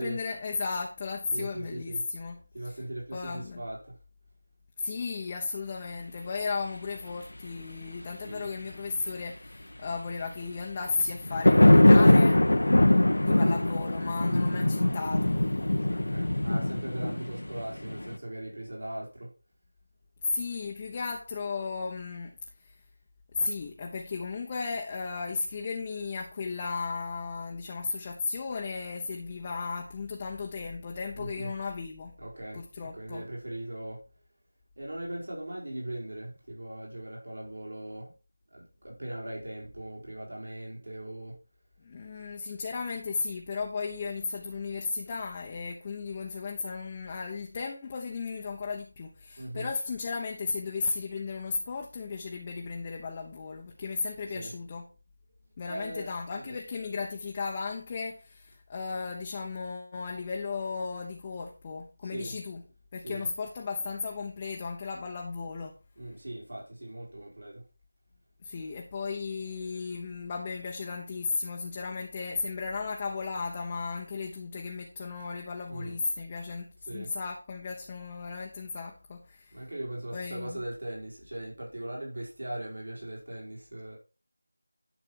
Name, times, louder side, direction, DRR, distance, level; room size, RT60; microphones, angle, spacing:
voice 1, 0.0-2.4 2.6-2.8 3.1-3.6 4.8-12.4 13.2-15.4 20.2-22.3 22.6-22.7 23.3-32.1 32.5-33.2 41.8-54.8 55.6-62.6 62.9-65.7 68.4-79.6 80.1-80.6, left 4 dB, 20° left, 1 dB, 1.0 m, -35 dB
voice 2, 1.3-2.0 2.5-4.0 8.2-8.5 12.6-13.0 15.8-19.3 31.1-31.5 32.2-34.0 34.8-38.1 38.5-41.4 49.4-49.7 54.3-54.5 55.7-56.6 62.0-62.4 63.0-63.3 66.0-67.6 75.7-75.9 76.9-77.1 79.5-84.0, right 1 dB, 65° right, -3 dB, 4.9 m, -39 dB
sound 1, 11.1-18.2, left 1 dB, 70° left, 1.2 m, -22 dB
11.0 x 6.1 x 4.5 m, 0.33 s
figure-of-eight pair, 170°, 0 cm